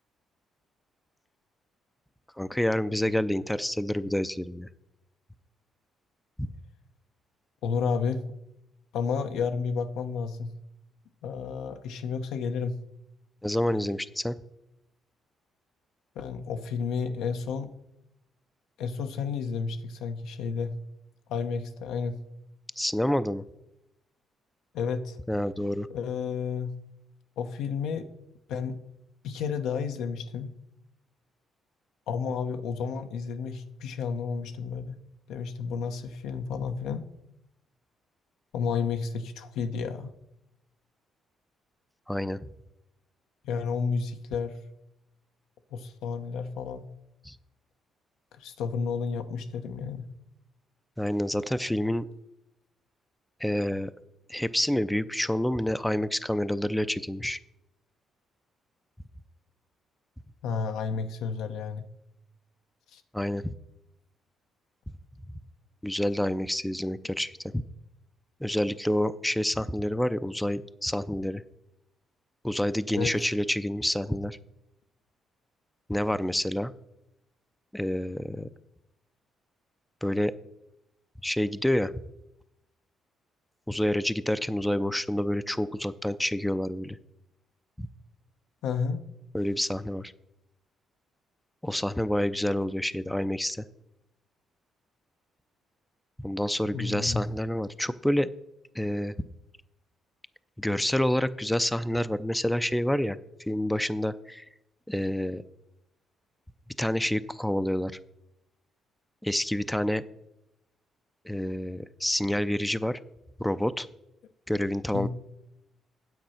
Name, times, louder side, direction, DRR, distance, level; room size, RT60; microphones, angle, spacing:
voice 1, 2.4-4.7 13.4-14.4 22.8-23.4 25.3-25.9 42.1-42.4 47.2-47.4 51.0-52.1 53.4-53.9 54.3-57.4 63.1-63.5 65.8-67.6 68.4-71.4 72.4-74.4 75.9-76.7 77.7-78.5 80.0-80.3 81.2-81.9 83.7-87.0 87.8-87.9 89.3-90.1 91.6-93.6 96.2-98.3 98.7-99.1 100.6-103.2 103.5-104.5 104.9-105.4 106.8-107.9 109.2-110.0 111.2-113.0 113.4-113.9 114.5-115.1, left 1 dB, 5° left, 13 dB, 0.4 m, -28 dB
voice 2, 7.6-8.2 8.9-10.5 11.2-12.8 16.1-17.7 18.8-20.7 21.3-22.2 24.7-25.2 25.9-26.7 27.4-28.1 28.5-28.8 29.2-30.5 32.1-35.0 35.3-37.1 38.5-40.1 43.4-44.6 45.7-46.9 48.3-50.1 60.4-61.9 62.9-63.0 73.0-73.1 88.6-89.0 96.7-97.2 114.9-115.1, left 5 dB, 85° left, 7 dB, 0.8 m, -31 dB
9.2 x 7.7 x 5.7 m, 0.85 s
cardioid pair, 90°, 0 cm